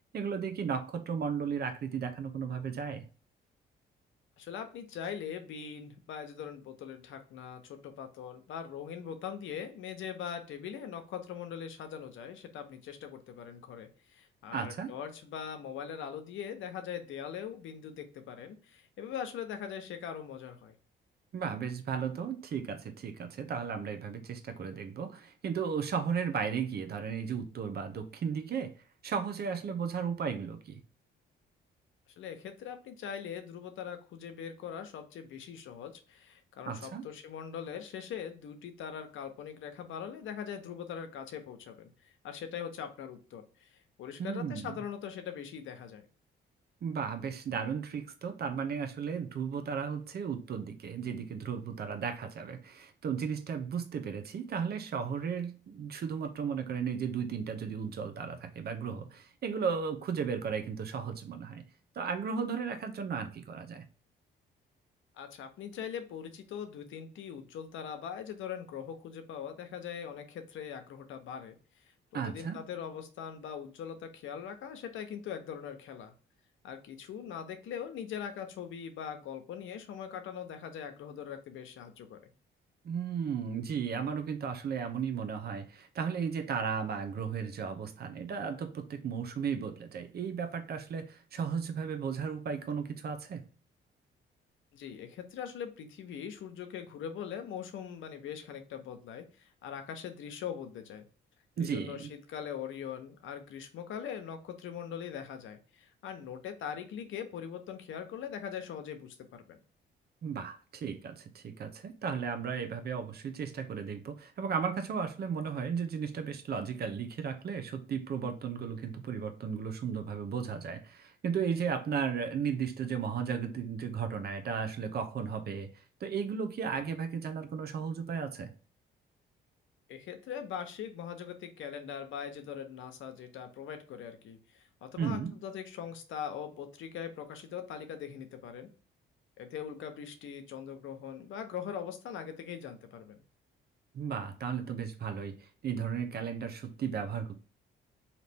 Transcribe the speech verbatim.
এগুলো দিয়ে কি নক্ষত্রমণ্ডলীর আকৃতি দেখানো কোনোভাবে যায়? আসলে আপনি চাইলে বিন বা এই যে ধরেন বোতলের ঢাকনা, ছোট্ট পাথর বা রঙিন বোতাম দিয়ে মেঝে বা টেবিলে নক্ষত্রমণ্ডলী সাজানো যায়, সেটা আপনি চেষ্টা করতে পারেন ঘরে। আর আচ্ছা। টর্চ বা মোবাইলের আলো দিয়ে দেখা যায় দেয়ালেও বিন্দু দেখতে পারেন। এভাবে আসলে দেখা যায় শেখা আরো মজার হয়। বাহ! বেশ ভালো তো। ঠিক আছে, ঠিক আছে। তাহলে আমরা এভাবে চেষ্টা করে দেখব। কিন্তু শহরের বাইরে গিয়ে ধরেন এই যে উত্তর বা দক্ষিণ দিকে সহজে আসলে বোঝার উপায়গুলো কি? আসলে এক্ষেত্রে আপনি চাইলে ধ্রুবতারা খুঁজে বের করা সবচেয়ে বেশি সহজ। কারণ আচ্ছা। সপ্তর্ষিমণ্ডলের শেষে দুটি তারার কাল্পনিক রেখা বাড়ালে দেখা যায় ধ্রুবতারার কাছে পৌঁছাবেন। আর সেটাই হচ্ছে আপনার উত্তর। পরিষ্কার রাতে হুম। সাধারণত সেটা বেশিই দেখা যায়। বাহ! বেশ দারুণ ট্রিক্স তো। তার মানে আসলে ধ্রুব তারা হচ্ছে উত্তর দিকে, যেদিকে ধ্রুব তারা দেখা যাবে। তো জিনিসটা বুঝতে পেরেছি। তাহলে শহরের শুধুমাত্র মনে করেন এই যে দুই তিন টা যদি উজ্জ্বল তারা থাকে বা গ্রহ, এগুলো খুঁজে বের করাই কিন্তু সহজ মনে হয়। তো আগ্রহ ধরে রাখার জন্য আর কি করা যায়? আচ্ছা, আপনি চাইলে পরিচিত দুই তিন টি উজ্জ্বল তারা বা এই যে ধরেন গ্রহ খুঁজে পাওয়া দেখা যায় অনেক ক্ষেত্রে এই আগ্রহটা বাড়ে। প্রতিদিন আচ্ছা। তাদের অবস্থান বা উজ্জ্বলতা খেয়াল রাখা সেটাই কিন্তু এক ধরনের খেলা। আর কিছু না দেখলেও নিজের আঁকা ছবি বা গল্প নিয়ে সময় কাটানো দেখা যায় আগ্রহ ধরে রাখতে বেশ সাহায্য করে। হুম, জি, আমারও কিন্তু আসলে এমনই মনে হয়। তাহলে এই যে তারা বা গ্রহের যে অবস্থান, এটা তো প্রত্যেক মৌসুমেই বদলে যায়। এই ব্যাপারটা আসলে সহজভাবে বোঝার উপায় কোনো কিছু আছে? জি, এক্ষেত্রে আসলে পৃথিবী সূর্যকে ঘুরে বলে মৌসুম মানে বেশ খানিকটা বদলায়। আর আকাশের দৃশ্যও বদলে যায়। জি। এজন্য শীতকালে ওরিয়ন আর গ্রীষ্মকালে নক্ষত্রমণ্ডলী দেখা যায়। আর নোটে তারিখ লিখে পরিবর্তন খেয়াল করলে দেখা যায় সহজেই বুঝতে পারবেন। বাহ! ঠিক আছে, ঠিক আছে। তাহলে আমরা এভাবে অবশ্যই চেষ্টা করে দেখব। এবং আমার কাছেও আসলে মনে হয় যে জিনিসটা বেশ লজিক্যাল লিখে রাখলে সত্যিই প্রবর্তনগুলো কিন্তু পরিবর্তনগুলো সুন্দরভাবে বোঝা যায়। কিন্তু এই যে আপনার নির্দিষ্ট যে মহাজাগতিক যে ঘটনা এটা আসলে কখন হবে? তো এগুলো কি আগেভাগে জানার কোনো সহজ উপায় আছে? এক্ষেত্রে বার্ষিক মহাজাগতিক ক্যালেন্ডার বা এই যে ধরেন নাসা যেটা প্রোভাইড করে আর কি, অথবা হুম। আন্তর্জাতিক সংস্থা ও পত্রিকায় প্রকাশিত তালিকা দেখে নিতে পারেন। এতে উল্কাবৃষ্টি, চন্দ্রগ্রহণ বা গ্রহের অবস্থান আগে থেকেই জানতে পারবেন। বাহ! তাহলে তো বেশ ভালোই। এই ধরনের ক্যালেন্ডার সত্যিই ব্যবহার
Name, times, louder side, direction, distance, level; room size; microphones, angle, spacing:
voice 1, 0.1-3.1 14.5-14.9 21.3-28.7 29.0-30.8 36.7-37.0 44.2-44.8 46.8-61.6 62.0-63.8 72.1-72.6 82.8-93.4 101.6-102.1 110.2-128.5 135.0-135.3 143.9-147.3, right 6 dB, 55° right, 0.8 m, -35 dB
voice 2, 4.4-20.7 32.2-46.1 65.1-71.6 72.1-76.1 76.6-82.2 94.7-101.1 101.6-109.6 129.9-138.7 139.4-143.2, left 8 dB, 80° left, 0.8 m, -41 dB
4.1 x 2.9 x 3.4 m
cardioid pair, 90°, 20 cm